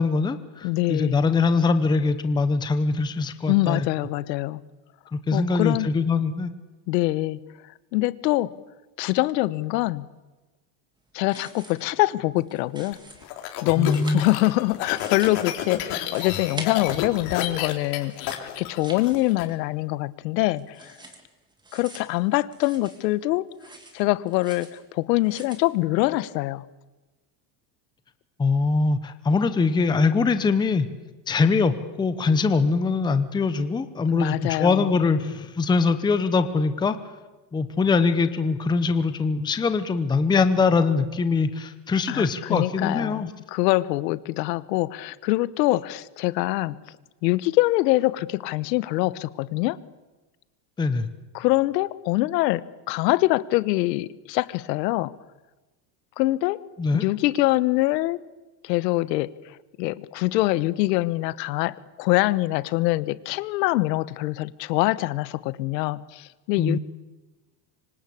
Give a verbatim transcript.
거는 이제 네. 나란 일 하는 사람들에게 좀 많은 자극이 될 수 있을 것 음 같다 맞아요, 이렇게 맞아요. 그렇게 어 생각이 그런 들기도 하는데 네. 근데 또 부정적인 건 제가 자꾸 그걸 찾아서 보고 있더라고요. 너무 별로 그렇게 어쨌든 영상을 오래 본다는 거는 그렇게 좋은 일만은 아닌 것 같은데 그렇게 안 봤던 것들도 제가 그거를 보고 있는 시간이 좀 늘어났어요. 어 아무래도 이게 알고리즘이 재미없고 관심 없는 거는 안 띄워 주고 아무래도 좀 좋아하는 맞아요. 거를 우선해서 띄워 주다 보니까 뭐 본의 아니게 좀 그런 식으로 좀 '시간을 좀 낭비한다.'라는 느낌이 들 수도 아 있을 것 같기는 해요. 그니까요. 그걸 보고 있기도 하고 그리고 또 제가 유기견에 대해서 그렇게 관심이 별로 없었거든요. 네네. 그런데 어느 날 강아지가 뜨기 시작했어요. 근데 네. 유기견을 계속 이제 이게 구조해 유기견이나 강아 고양이나 저는 이제 캣맘 이런 것도 별로 잘 좋아하지 않았었거든요. 근데 유 음.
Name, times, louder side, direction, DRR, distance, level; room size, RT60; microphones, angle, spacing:
voice 1, 0.0-3.9 5.1-6.5 13.8-14.2 28.4-30.9 31.3-37.0 37.5-43.3 50.8-51.1 56.8-57.0 66.6-66.8, left 4 dB, 10° left, 10 dB, 0.9 m, -22 dB
voice 2, 0.6-1.2 3.5-4.6 5.3-5.9 6.9-7.4 7.9-8.5 9.0-10.1 11.1-13.0 13.6-20.9 21.7-23.4 23.9-26.6 34.1-34.9 42.1-46.8 47.2-49.8 51.3-55.1 56.2-56.6 56.9-58.2 58.6-59.3 59.8-66.8, left 19 dB, 90° left, 17 dB, 1.3 m, -24 dB
sound 1, 11.2-12.0 12.2-13.3 13.7-15.8 16.1-17.3 17.6-19.8 20.1-23.2 23.5-24.8 25.2-25.7, right 2 dB, 10° right, 3.1 m, -44 dB
rythmc pinball, 12.9-19.4, left 11 dB, 60° left, 4.0 m, -31 dB
25.5 x 25.0 x 8.6 m, 1.2 s
cardioid pair, 165°, 49 cm